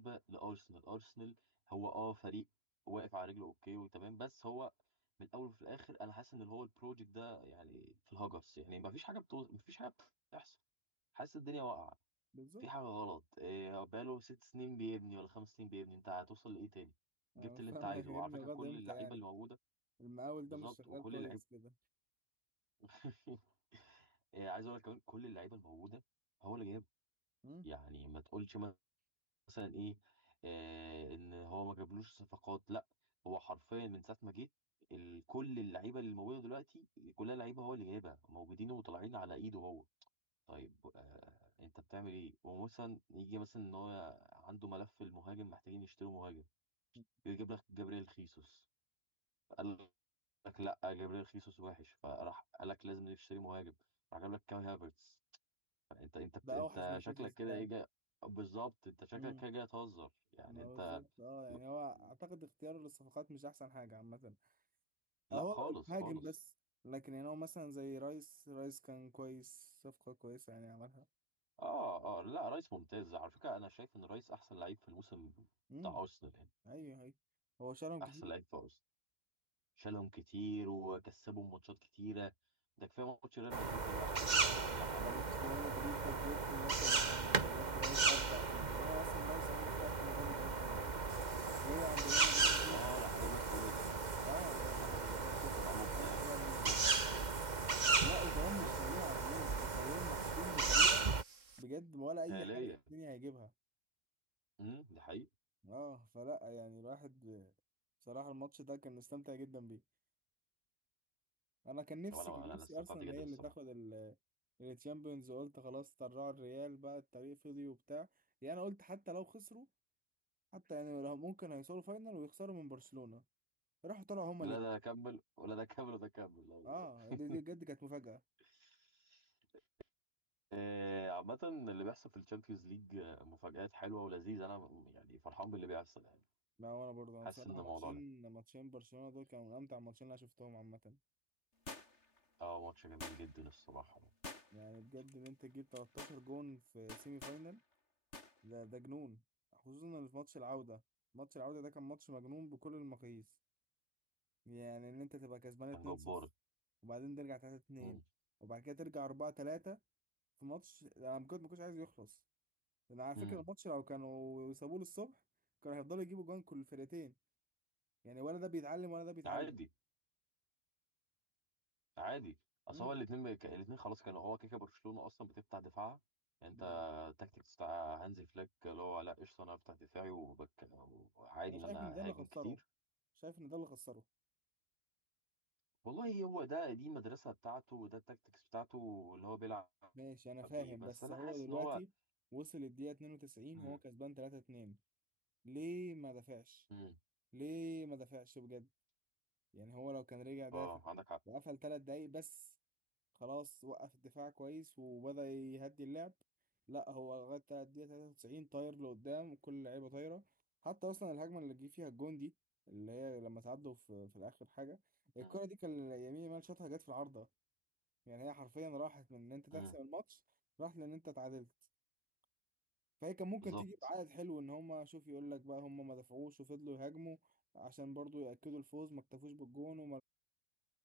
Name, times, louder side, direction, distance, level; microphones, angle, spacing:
voice 1, 0.0-1.4 1.7-2.5 2.9-4.7 5.2-10.6 11.1-11.9 12.6-16.9 17.4-19.6 20.5-21.4 22.8-23.4 23.7-26.0 26.4-26.8 27.6-28.8 29.5-30.0 30.2-32.8 33.2-34.5 34.9-39.8 40.5-46.4 47.2-48.6 49.5-49.9 50.4-53.7 54.1-55.2 55.9-57.9 58.2-61.0 61.5-61.6 65.3-66.2 71.6-75.5 75.8-76.5 78.0-78.8 79.8-82.3 82.8-85.6 92.7-93.8 94.8-96.2 96.6-96.8 98.6-98.7 102.3-102.8 104.6-105.3 112.1-113.5 124.4-126.8 127.1-127.4 128.6-128.8 129.1-129.2 130.5-136.2 137.2-138.0 142.4-144.1 155.7-156.3 157.8-158.0 163.2-163.4 169.2-169.7 172.0-172.4 172.7-176.0 176.4-182.6 185.8-189.9 190.4-191.8 193.5-193.8 196.7-197.0 200.5-201.2 215.2-215.4 219.5-219.7 223.5-223.6, right 2 dB, 50° right, 3.6 m, -47 dB
voice 2, 12.3-12.6 17.3-19.2 20.0-21.7 27.4-27.6 46.9-47.0 56.4-57.6 59.2-59.4 60.5-64.3 65.3-66.4 66.8-71.0 75.7-76.0 76.6-77.1 77.6-78.3 85.0-90.9 91.6-92.8 93.2-93.3 94.2-95.6 95.9-96.7 98.0-101.0 101.6-102.5 102.9-103.5 105.6-107.5 108.1-109.8 111.6-114.1 114.6-118.1 118.4-119.7 120.5-123.2 123.8-124.6 126.6-128.2 136.6-141.0 144.5-147.6 148.4-149.2 149.5-150.8 151.1-153.2 154.5-156.0 156.8-158.0 158.4-159.8 160.4-162.2 162.9-165.2 165.6-167.1 168.0-169.5 172.7-172.9 176.5-176.8 181.5-182.6 183.2-184.0 190.0-191.9 192.3-194.8 195.4-196.6 197.3-198.7 199.5-200.7 201.3-202.4 203.2-206.1 206.7-210.2 210.6-212.3 212.7-214.8 215.1-217.3 218.1-220.2 220.6-221.5 223.0-227.2 227.5-230.0, right 1 dB, 5° right, 1.7 m, -48 dB
sound 1, 83.5-101.2, right 4 dB, 35° right, 1.5 m, -36 dB
sound 2, 91.1-101.6, right 5 dB, 75° right, 2.2 m, -53 dB
sound 3, 141.7-142.2 143.0-143.5 144.2-144.8 145.1-145.3 145.7-146.2 146.9-147.4 148.1-148.3 148.6-148.7, left 2 dB, 65° left, 4.3 m, -50 dB
omnidirectional pair, 1.3 m